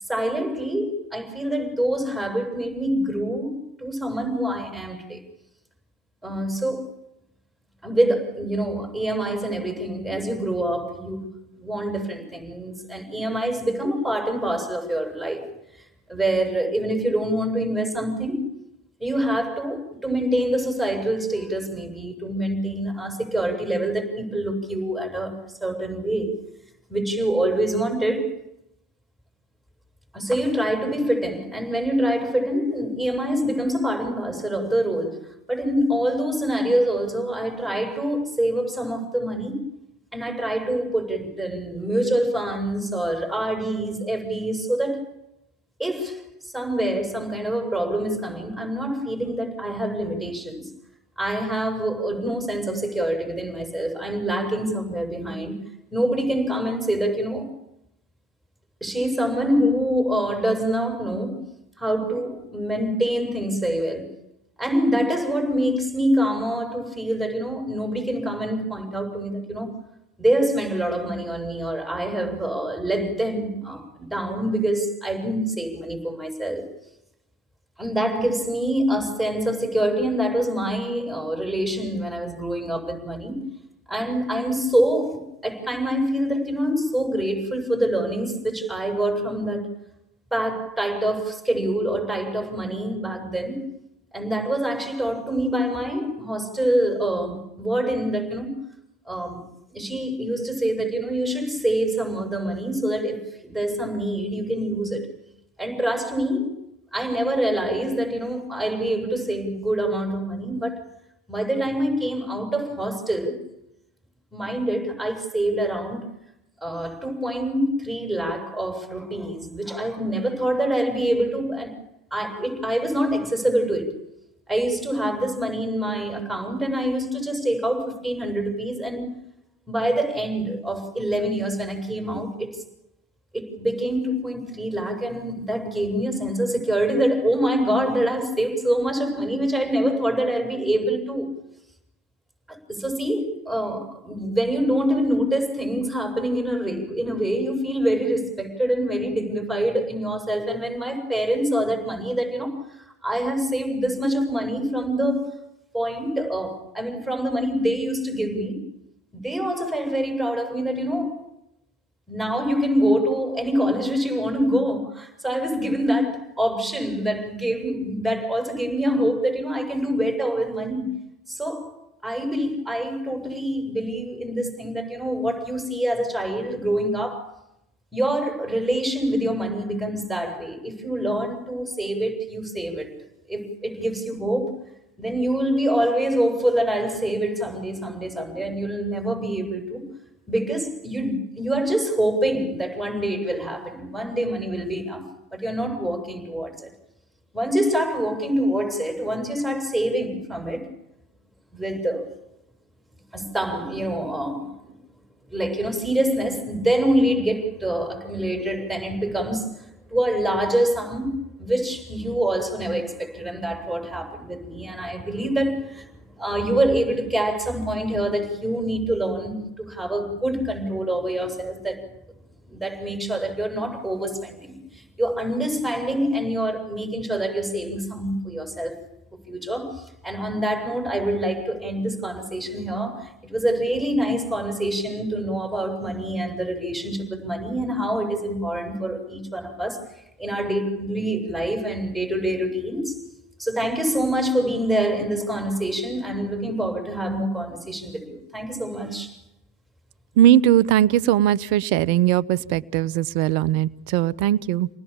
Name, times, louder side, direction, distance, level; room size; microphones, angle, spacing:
voice 1, 0.1-5.2 6.2-6.9 7.8-18.5 19.0-26.4 26.9-28.4 30.1-39.6 40.1-45.1 45.8-50.7 51.2-55.6 55.9-57.5 58.8-64.1 64.6-69.7 70.2-76.7 77.8-83.4 83.9-89.7 90.3-93.6 94.1-98.5 99.0-105.1 105.6-106.5 106.9-110.8 111.3-113.4 114.3-116.1 116.6-121.8 122.1-124.0 124.5-129.2 129.7-132.6 133.3-141.3 142.5-152.7 153.0-155.5 155.7-158.6 159.1-161.2 162.1-170.9 171.3-171.7 172.0-177.3 177.9-182.9 183.3-184.6 185.0-189.9 190.3-196.7 197.3-200.7 201.5-202.2 203.1-204.7 205.3-215.9 216.2-221.9 222.5-228.8 229.3-239.8 240.2-243.0 243.4-249.1, right 1 dB, ahead, 7.9 m, -25 dB
voice 2, 250.2-254.7, right 12 dB, 60° right, 0.8 m, -19 dB
28.5 x 19.5 x 7.4 m
hypercardioid pair, 85°, 0 cm